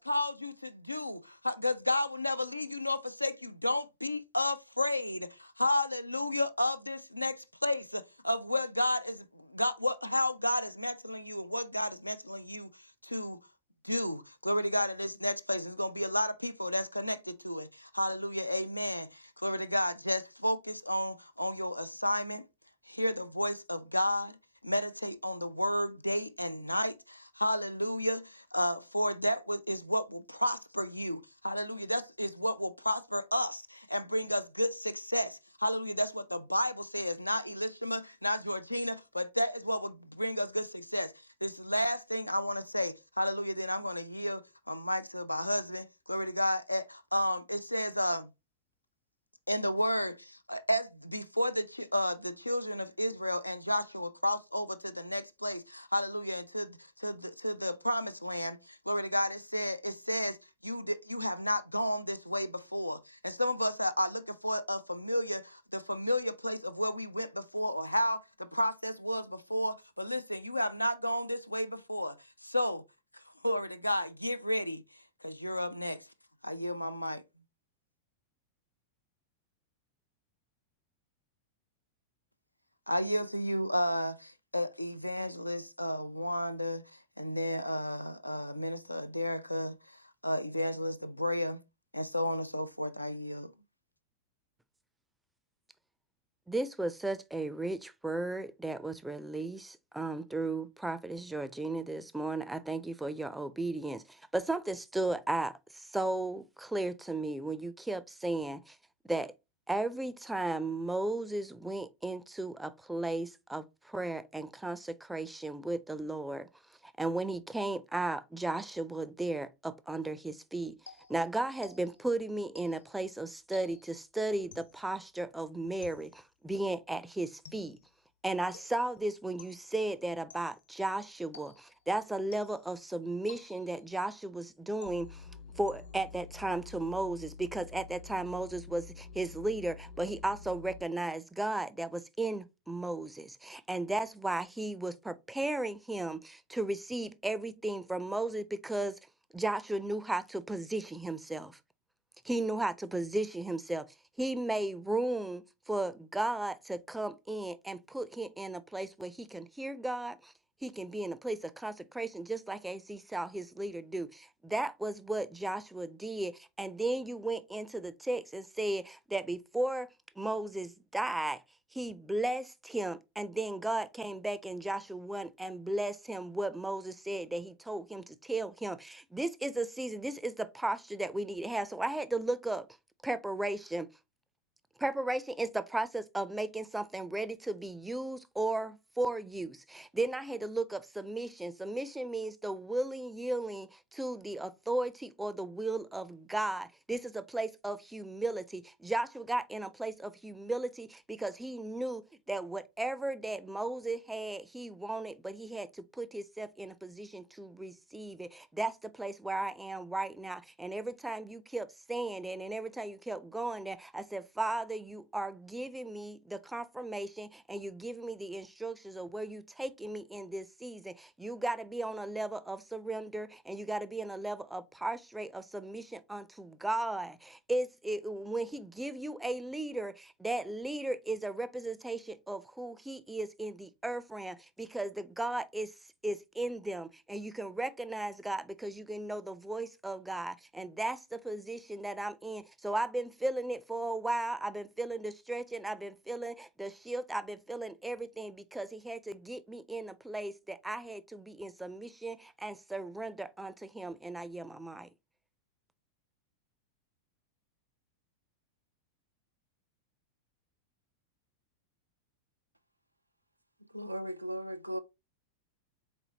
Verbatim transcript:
called you to do, because God will never leave you nor forsake you. Don't be afraid, hallelujah, of this next place of where God is, God, what, how God is mantling you and what God is mantling you to do. Glory to God in this next place. There's going to be a lot of people that's connected to it. Hallelujah, amen. Glory to God. Just focus on, on your assignment. Hear the voice of God. Meditate on the word day and night. Hallelujah. Uh, for that is what will prosper you. Hallelujah. That is what will prosper us and bring us good success. Hallelujah. That's what the Bible says. Not Elishama, not Georgina, but that is what will bring us good success. This last thing I want to say. Hallelujah. Then I'm going to yield a mic to my husband. Glory to God. Um, it says, um, in the word, uh, as before the ch- uh, the children of Israel and Joshua crossed over to the next place, hallelujah, and to to the to the promised land, glory to God. It said it says you you have not gone this way before, and some of us are, are looking for a familiar the familiar place of where we went before or how the process was before. But listen, you have not gone this way before, so glory to God. Get ready, cause you're up next. I yield my mic. I yield to you, uh, uh, Evangelist uh, Wanda, and then uh, uh, Minister Derica, uh, Evangelist Debrea, and so on and so forth. I yield. This was such a rich word that was released um, through Prophetess Georgina this morning. I thank you for your obedience. But something stood out so clear to me when you kept saying that every time Moses went into a place of prayer and consecration with the Lord, and when he came out, Joshua there up under his feet. Now, God has been putting me in a place of study to study the posture of Mary being at his feet. And I saw this when you said that about Joshua. That's a level of submission that Joshua was doing for at that time to Moses, because at that time Moses was his leader, but he also recognized God that was in Moses. And that's why he was preparing him to receive everything from Moses, because Joshua knew how to position himself. He knew how to position himself. He made room for God to come in and put him in a place where he can hear God. He can be in a place of consecration, just like as he saw his leader do. That was what Joshua did. And then you went into the text and said that before Moses died, he blessed him. And then God came back in Joshua one and blessed him what Moses said that he told him to tell him. This is a season. This is the posture that we need to have. So I had to look up preparation. Preparation is the process of making something ready to be used or for use. Then I had to look up submission. Submission means the willing yielding to the authority or the will of God. This is a place of humility. Joshua got in a place of humility because he knew that whatever that Moses had, he wanted, but he had to put himself in a position to receive it. That's the place where I am right now. And every time you kept saying that, and every time you kept going there, I said, Father, you are giving me the confirmation and you're giving me the instructions of where you taking me in this season. You got to be on a level of surrender, and you got to be in a level of prostrate of submission unto God. It's it, when he give you a leader, that leader is a representation of who he is in the earth realm, because the God is is in them, and you can recognize God because you can know the voice of God. And that's the position that I'm in. So I've been feeling it for a while. I've been feeling the stretching. I've been feeling the shift. I've been feeling everything, because he had to get me in a place that I had to be in submission and surrender unto him. And I yield my mic. Glory, glory, glory.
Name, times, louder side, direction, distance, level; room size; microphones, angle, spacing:
voice 1, 0.0-12.7 13.0-13.4 13.8-22.5 22.9-24.4 24.6-41.1 41.4-44.4 44.7-48.3 49.5-60.4 60.6-72.2 72.4-72.8 73.4-74.8 75.2-76.0 76.4-77.2 82.9-86.8 87.2-89.8 90.2-91.6 91.9-93.5, left 1 dB, 85° left, 0.3 m, -32 dB
voice 2, 96.5-108.8 109.1-109.3 109.7-116.5 116.8-120.8 121.1-127.8 128.2-135.3 135.6-149.0 149.3-151.6 152.2-153.9 154.2-160.3 160.6-169.9 170.2-171.4 171.7-182.7 183.0-183.9 184.8-235.7 236.0-254.9, right 2 dB, 5° right, 0.4 m, -35 dB
sound 1, 120.9-122.1 122.6-123.0 123.5-124.0 124.5-124.9 125.8-126.3 127.4-127.9 128.5-129.0 129.4-129.8 130.3-130.7 131.3-131.8 132.3-132.8 133.3-133.8 134.8-135.3 135.7-136.2, left 5 dB, 70° left, 1.0 m, -53 dB
sound 2, 134.9-140.8, left 5 dB, 50° left, 0.8 m, -48 dB
voice 3, 263.7-264.8, equal, 85° right, 0.3 m, -37 dB
4.3 x 4.0 x 2.8 m
figure-of-eight pair, 90°, 0 cm